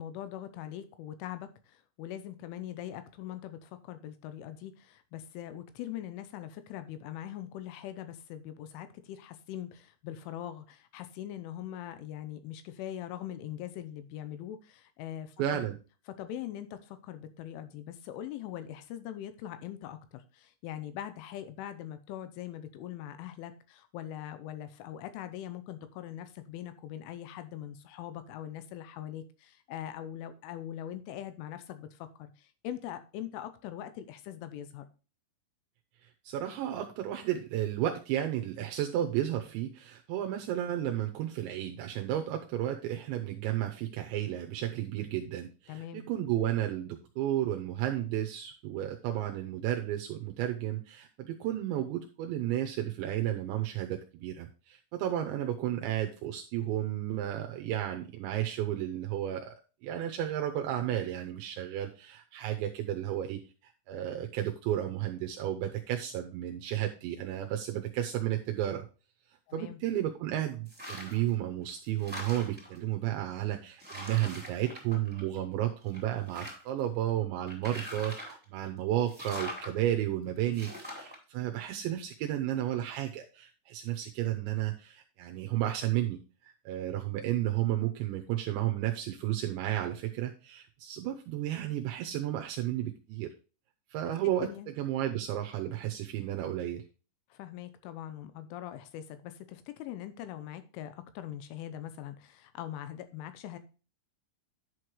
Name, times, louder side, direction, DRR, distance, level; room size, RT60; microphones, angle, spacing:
voice 1, 0.0-15.7 16.2-34.9 45.7-46.0 69.5-69.8 94.4-94.7 97.3-103.6, left 11 dB, 80° left, 11 dB, 3.2 m, -42 dB
voice 2, 15.4-15.8 36.0-59.6 59.8-68.9 69.5-93.3 93.9-96.8, right 12 dB, 80° right, 4 dB, 2.8 m, -33 dB
sound 1, 70.7-71.3 71.7-72.8 73.4-73.5 73.8-75.5 75.9-76.8 77.5-78.4 79.1-79.7 80.5-81.2, equal, 5° right, 2.2 m, -42 dB
11.0 x 6.2 x 3.2 m, 0.33 s
omnidirectional pair, 5.7 m